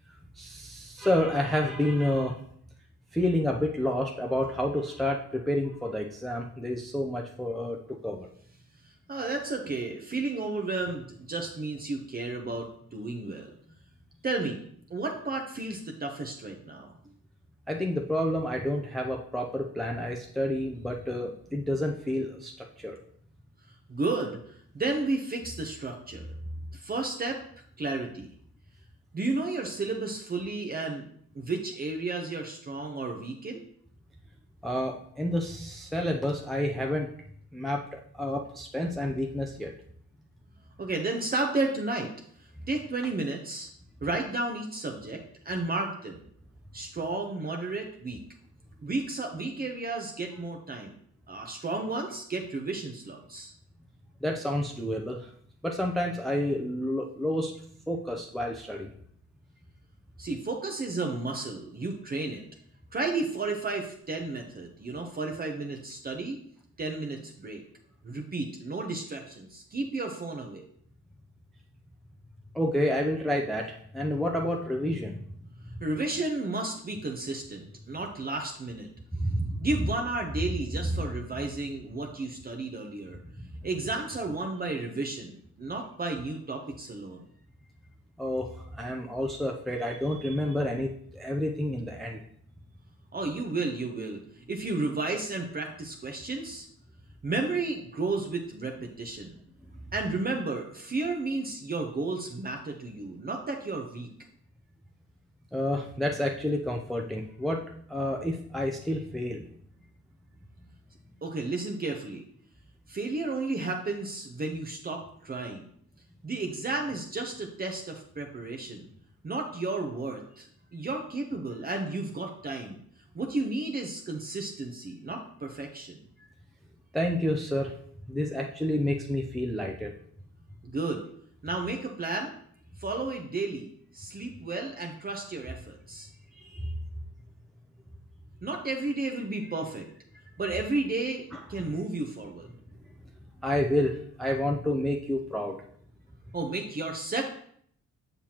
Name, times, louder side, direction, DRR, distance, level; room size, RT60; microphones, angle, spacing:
voice 1, 0.4-2.4 3.1-8.3 17.7-23.0 34.6-37.1 37.5-39.7 54.2-55.3 55.6-57.5 57.9-58.9 72.5-75.2 79.2-79.7 88.2-92.2 105.5-109.5 126.9-127.7 128.1-129.9 136.4-136.7 143.4-145.6, left 1 dB, ahead, 1 dB, 0.5 m, -29 dB
voice 2, 8.8-13.5 14.2-14.6 14.9-16.9 23.9-26.2 26.7-27.4 27.8-28.3 29.1-31.0 31.3-33.6 40.8-42.1 42.7-43.7 44.0-46.2 46.7-48.2 48.8-51.0 51.3-53.5 60.2-62.4 62.9-66.4 66.8-67.6 68.0-70.7 75.8-78.9 79.6-83.2 83.6-85.3 85.6-87.2 93.1-94.2 94.5-96.7 97.2-99.4 99.9-104.1 111.2-112.2 112.9-115.6 116.2-118.9 119.2-122.8 123.1-126.3 130.6-131.1 131.4-132.3 132.8-133.7 133.9-136.1 138.4-139.9 140.1-142.5 146.3-147.2, right 3 dB, 30° right, 3 dB, 0.8 m, -33 dB
6.8 x 5.7 x 2.9 m, 0.63 s
cardioid pair, 90°, 30 cm